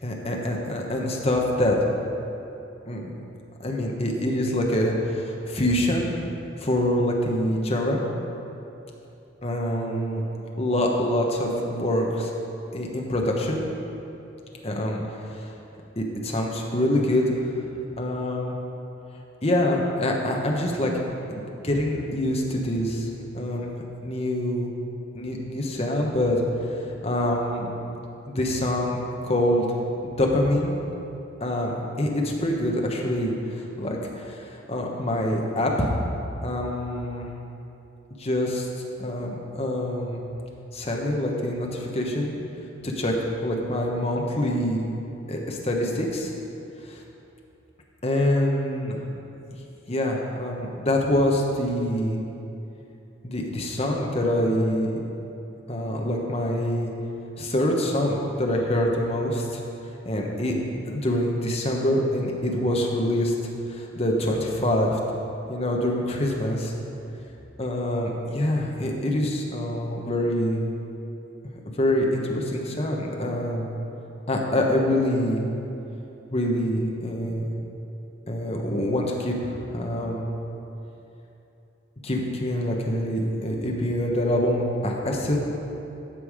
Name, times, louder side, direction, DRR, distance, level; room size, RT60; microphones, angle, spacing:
voice 1, 0.0-1.8 2.9-3.1 3.6-6.1 6.6-8.0 9.4-10.3 10.6-12.3 12.7-13.6 14.6-15.0 15.3-15.5 16.0-17.6 18.0-18.6 19.4-20.9 21.3-23.1 23.3-23.7 24.0-24.7 25.1-26.4 27.0-27.8 28.3-29.0 29.2-29.6 30.0-30.7 31.4-35.9 36.4-37.3 38.2-38.7 39.0-40.2 40.7-42.3 42.8-43.1 43.4-44.8 45.3-46.3 46.9-47.0 48.0-49.0 49.9-52.2 53.2-55.0 55.7-56.9 57.4-59.6 60.0-60.5 60.9-63.3 63.7-65.0 65.5-66.7 67.6-70.6 71.8-73.7 74.3-75.4 76.3-77.4 78.3-80.2 82.0-85.4, left 1 dB, 30° left, 0 dB, 1.1 m, -25 dB
15.0 x 5.5 x 5.0 m, 2.9 s
head